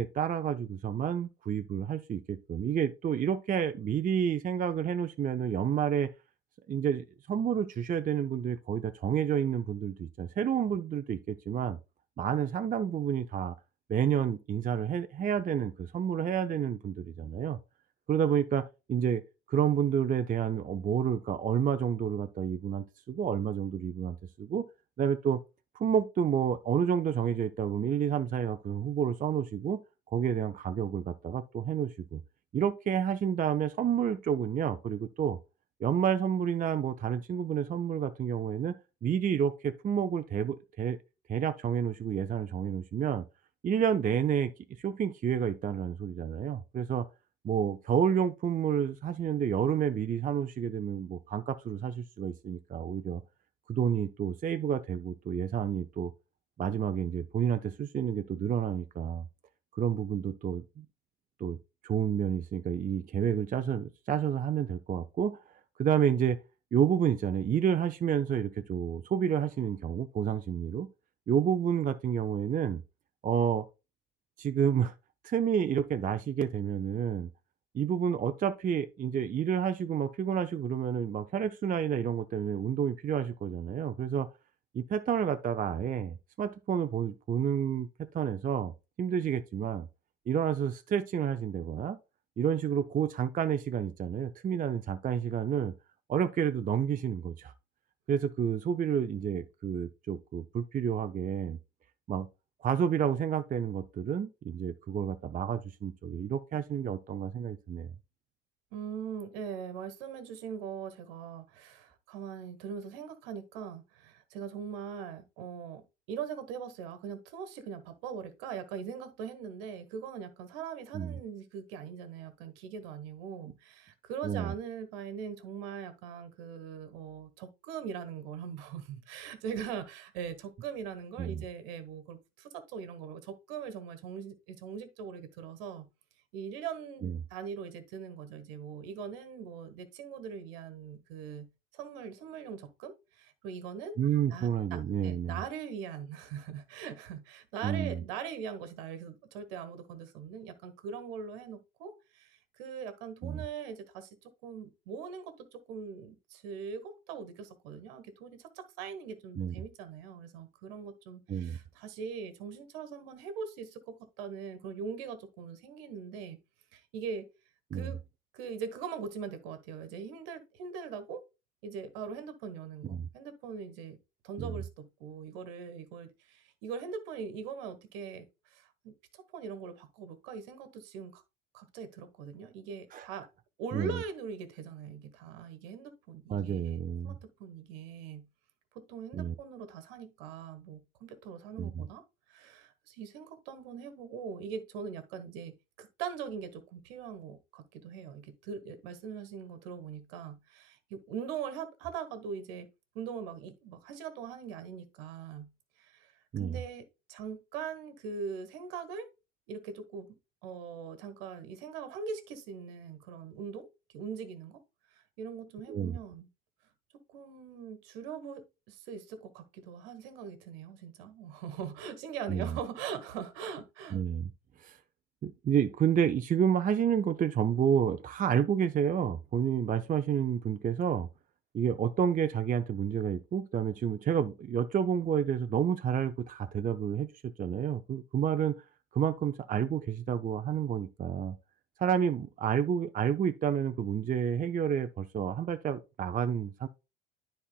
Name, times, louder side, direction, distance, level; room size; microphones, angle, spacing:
voice 1, 0.0-6.1 6.7-11.8 12.2-13.5 13.9-17.6 18.1-19.2 19.5-24.6 25.0-25.4 25.8-29.8 30.1-32.2 32.5-35.4 35.8-38.8 39.0-41.0 41.3-43.3 43.6-44.5 44.8-47.1 47.4-53.2 53.7-56.1 56.6-59.3 59.7-60.8 61.4-61.6 61.8-65.4 65.8-66.4 66.7-70.9 71.3-72.8 73.2-73.6 74.4-74.9 75.2-77.3 77.7-84.3 84.7-87.9 88.1-88.7 89.0-89.9 90.3-92.0 92.4-95.7 96.1-97.5 98.1-101.6 102.1-102.3 102.6-107.9 120.9-121.2 124.2-124.5 131.2-131.4 137.0-137.2 144.0-145.4 147.6-148.0 153.2-153.4 159.4-159.5 161.3-161.6 167.7-167.9 172.9-173.1 174.4-174.6 182.9-183.1 183.7-184.0 186.3-187.2 189.1-189.3 191.6-191.8 206.3-206.6 215.7-216.0 222.3-222.6 223.9-224.3 224.6-224.8 225.2-231.1 231.5-238.6 238.9-241.4 241.8-246.7, right 8 dB, 30° right, 0.6 m, -30 dB
voice 2, 108.7-135.9 136.3-144.0 144.3-152.3 152.6-154.2 154.4-166.4 166.7-167.3 167.7-168.0 168.3-171.2 171.6-174.0 174.2-178.9 179.3-181.2 181.5-183.3 183.6-188.3 188.7-192.0 192.3-202.7 202.9-205.5 205.8-206.1 206.4-206.8 207.1-209.1 209.5-210.2 210.4-214.6 215.2-216.3 217.1-224.0, right 7 dB, 70° right, 1.4 m, -41 dB
12.5 x 4.4 x 2.3 m
hypercardioid pair, 70°, 30 cm